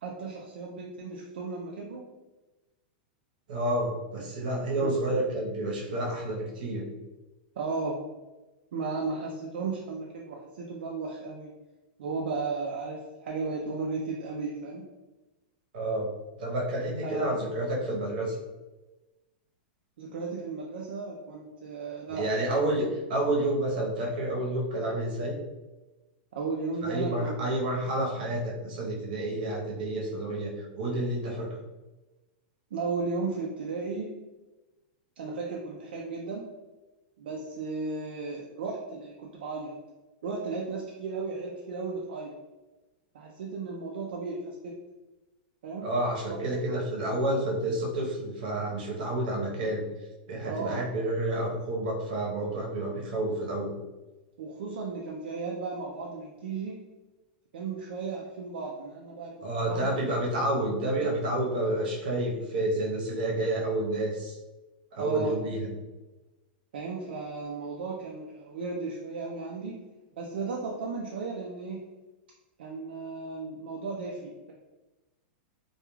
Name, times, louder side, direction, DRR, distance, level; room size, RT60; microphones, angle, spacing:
voice 1, 0.0-2.1 4.8-4.9 7.6-8.0 8.7-11.5 12.0-14.9 17.0-17.2 20.0-22.6 26.3-27.4 32.7-34.2 35.2-36.5 37.2-39.8 40.2-42.4 43.1-44.7 45.6-45.9 46.3-46.4 46.7-46.8 50.5-50.8 54.4-56.8 57.5-59.9 65.0-65.4 66.7-69.8 70.2-71.8 72.6-74.5, right 4 dB, 80° right, -2 dB, 0.4 m, -35 dB
voice 2, 3.5-6.8 15.7-16.1 16.4-18.4 22.1-25.4 26.8-31.5 45.8-49.8 50.3-53.7 59.4-64.4 64.9-65.7, right 1 dB, 65° right, -3 dB, 0.9 m, -29 dB
3.0 x 2.3 x 2.3 m, 1.1 s
supercardioid pair, 175°, 5 cm